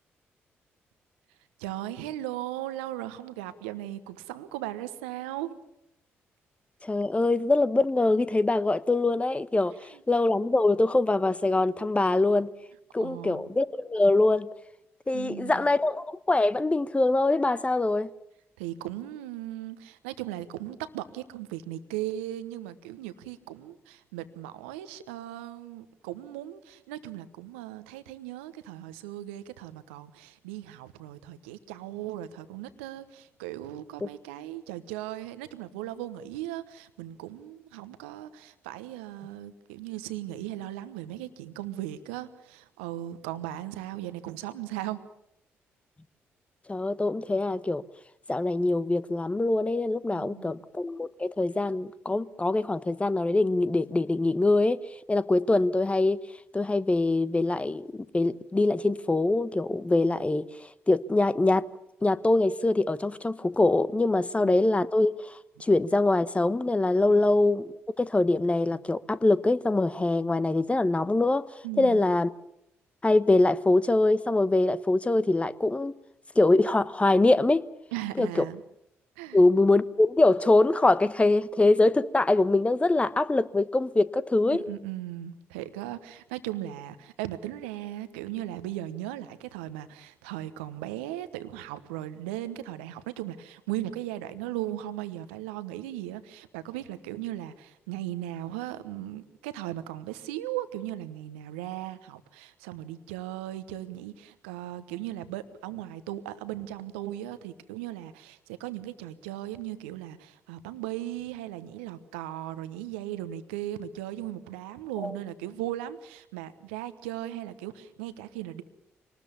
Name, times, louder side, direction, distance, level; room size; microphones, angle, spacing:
voice 1, 1.6-5.6 9.9-10.0 13.0-13.5 15.1-15.7 18.6-45.0 50.1-50.6 71.6-72.1 77.9-78.6 79.2-79.4 84.5-118.6, right 13 dB, 75° right, 1.1 m, -37 dB
voice 2, 6.8-12.5 12.9-14.5 15.1-18.1 46.7-47.8 48.3-54.8 55.1-56.2 56.5-60.5 60.9-61.6 62.0-71.5 71.8-72.3 73.0-75.9 76.3-77.7 78.2-78.4 79.3-84.8 115.0-115.1, left 2 dB, 20° left, 1.2 m, -24 dB
25.5 x 19.5 x 7.1 m
figure-of-eight pair, 40°, 6 cm